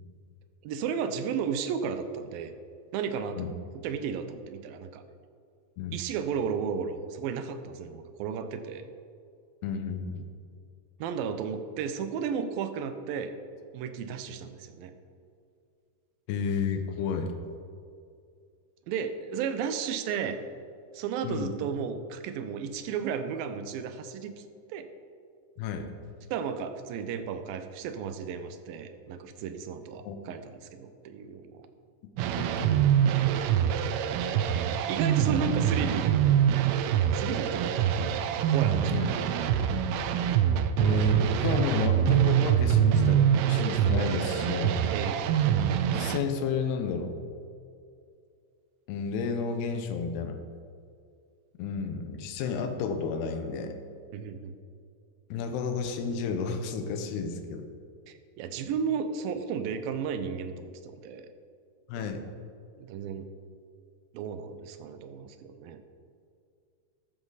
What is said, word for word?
で、それが自分の後ろからだったんで、何かなと思って、うん。こっちは見ていいだと思って見たら、なんか、うん。石がゴロゴロゴロゴロ、そこになかったはずのものが転がってて、うん。うん。なんだろうと思って、そこでもう怖くなって、思いっきりダッシュしたんですよね。えー、怖い。で、それでダッシュして、その後ずっうん。ともうかけてもいちキロぐらい無我夢中で走り切って、はい。そしたらなんか普通に電波も回復して友達に電話して、なんか普通にその後は帰れたんですけどっていうような。意外とそれなんかスリリング、スリリングというか、怖い話なんで。えー、僕はもう全くお化け信じた、信じてないですし、ええ、実際にそういう、なんだろう、うん、霊能現象みたいな、うん、実際に会ったことがないんで、うんうんうん。なかなか信じるのが難しいですけど。いや、自分もそのほとんど霊感ない人間だと思ってたので、はい。全然どうなんですかねと思いますけどね。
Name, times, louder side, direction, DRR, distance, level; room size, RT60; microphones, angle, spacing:
voice 1, 0.6-2.5 2.9-3.5 3.8-5.0 5.9-8.9 11.0-13.3 13.7-14.9 18.9-20.4 20.9-24.4 24.7-24.9 26.3-31.6 34.4-34.5 34.9-36.4 37.1-37.7 38.5-39.4 44.9-45.2 54.1-54.6 58.1-61.3 62.0-62.1 62.8-63.3 64.1-65.8, right 6 dB, 75° right, 8 dB, 2.5 m, -34 dB
voice 2, 9.6-10.2 16.3-17.3 21.2-21.5 25.6-25.9 30.0-30.2 32.4-32.7 38.9-39.1 40.8-44.9 45.9-47.2 48.9-50.4 51.6-53.8 55.3-57.7 61.9-62.2, left 5 dB, 85° left, 6 dB, 3.0 m, -31 dB
sound 1, 32.2-46.2, right 9 dB, 90° right, 2.7 m, -25 dB
14.5 x 13.0 x 4.0 m, 2.4 s
omnidirectional pair, 4.5 m